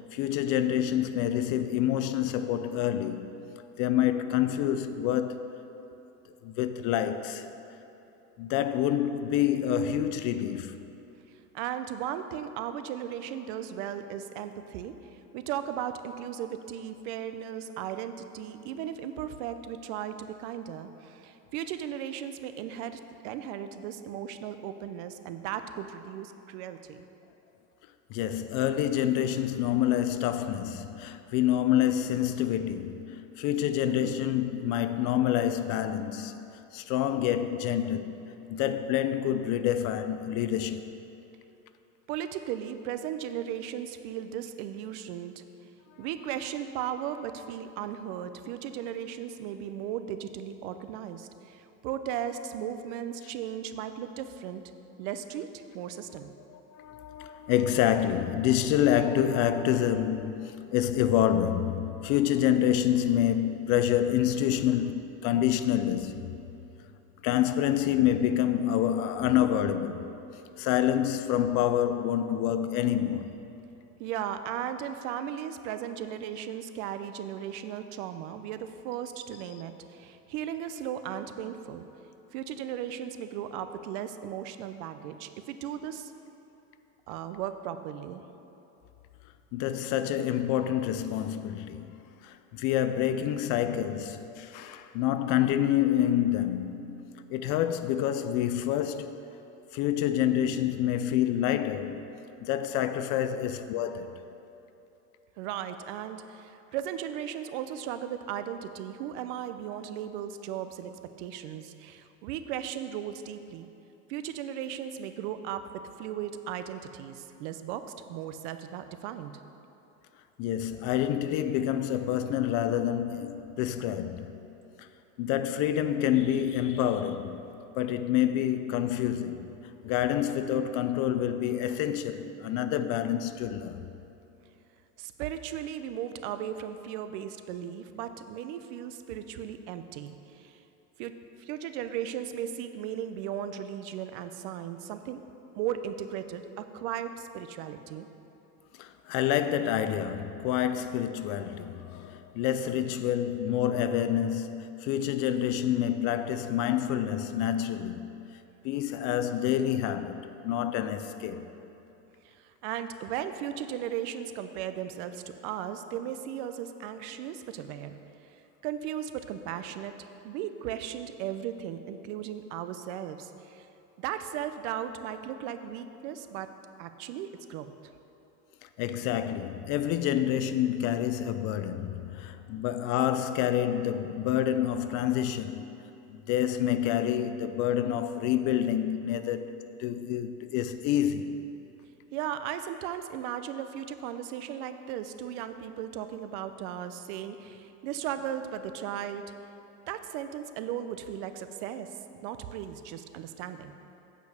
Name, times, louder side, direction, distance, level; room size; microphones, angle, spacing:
voice 1, 0.0-3.3 3.8-5.4 6.4-7.5 8.4-10.8 28.1-36.4 36.7-40.8 56.5-66.4 67.2-70.1 70.6-73.3 89.5-91.9 92.2-99.2 99.7-102.1 102.4-104.2 120.4-124.5 124.8-124.9 125.2-127.5 127.8-129.5 129.8-133.8 148.8-158.1 158.6-161.4 178.6-185.8 186.1-189.5 189.8-191.4, left 11 dB, 60° left, 0.6 m, -27 dB
voice 2, 11.5-27.0 42.1-45.4 46.0-54.6 55.0-56.3 74.0-81.9 82.3-86.1 87.1-88.2 105.4-110.9 111.2-113.7 114.1-119.3 135.0-140.6 141.0-145.2 145.5-148.1 162.2-167.9 168.6-170.0 170.2-173.7 174.0-176.5 176.8-177.7 192.1-199.2 199.9-201.9 202.2-203.7, right 10 dB, 75° right, 0.6 m, -36 dB
8.7 x 5.2 x 6.5 m
supercardioid pair, 105°, 35 cm